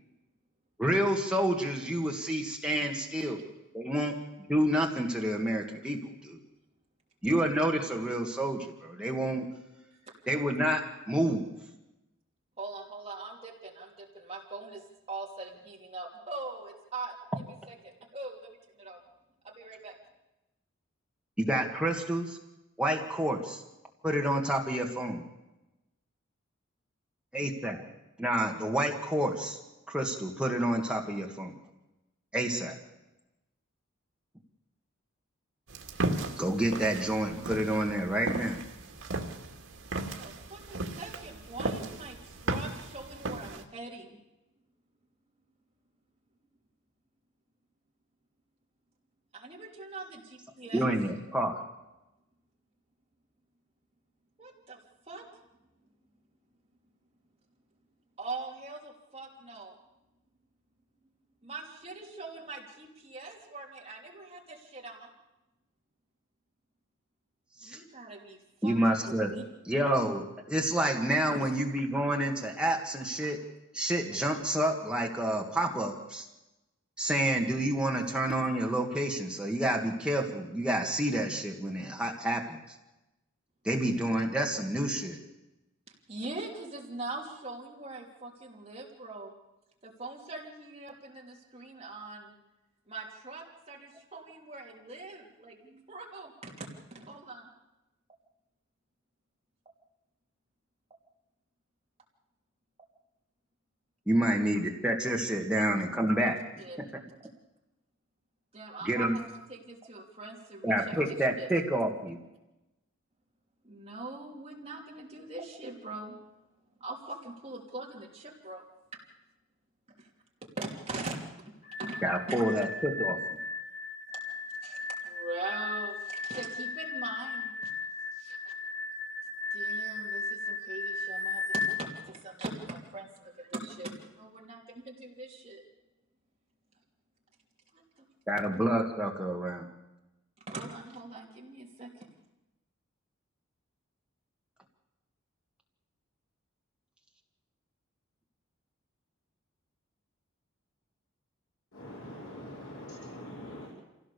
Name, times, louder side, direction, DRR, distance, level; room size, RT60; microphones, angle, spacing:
voice 1, 0.8-3.4 3.7-4.2 4.5-6.4 7.2-9.5 10.3-11.5 21.4-22.4 22.8-23.6 24.0-25.2 27.3-27.8 28.2-29.6 29.9-31.5 32.3-32.7 36.4-38.6 50.7-51.6 67.6-67.8 68.6-69.3 69.7-73.4 73.7-76.2 77.0-82.6 83.6-85.2 104.1-106.4 108.8-109.2 110.6-112.2 122.0-123.2 138.3-139.7, right 1 dB, 5° right, 0 dB, 2.0 m, -29 dB
voice 2, 12.6-14.8 15.1-19.0 19.4-19.9 40.2-44.2 49.3-50.9 54.4-54.8 55.1-55.2 58.2-59.8 61.4-65.1 67.6-68.8 69.2-69.4 71.3-71.5 86.1-89.3 89.8-92.3 92.9-97.5 105.5-105.7 106.2-106.3 106.6-106.8 107.2-107.3 108.5-111.5 113.6-116.1 116.8-118.6 120.0-120.1 120.6-121.2 121.8-122.0 122.3-122.4 124.6-124.8 125.0-127.7 128.1-128.5 129.5-135.6 137.7-137.8 138.4-138.5 140.5-142.1, right 2 dB, 30° right, -1 dB, 3.1 m, -42 dB
sound 1, 35.7-43.6, right 2 dB, 75° right, 2.2 m, -36 dB
sound 2, 121.6-131.8, left 3 dB, 40° left, 2.1 m, -36 dB
voice 3, 151.7-153.7, left 1 dB, 75° left, -5 dB, 5.2 m, -44 dB
26.5 x 16.5 x 6.9 m, 0.99 s
head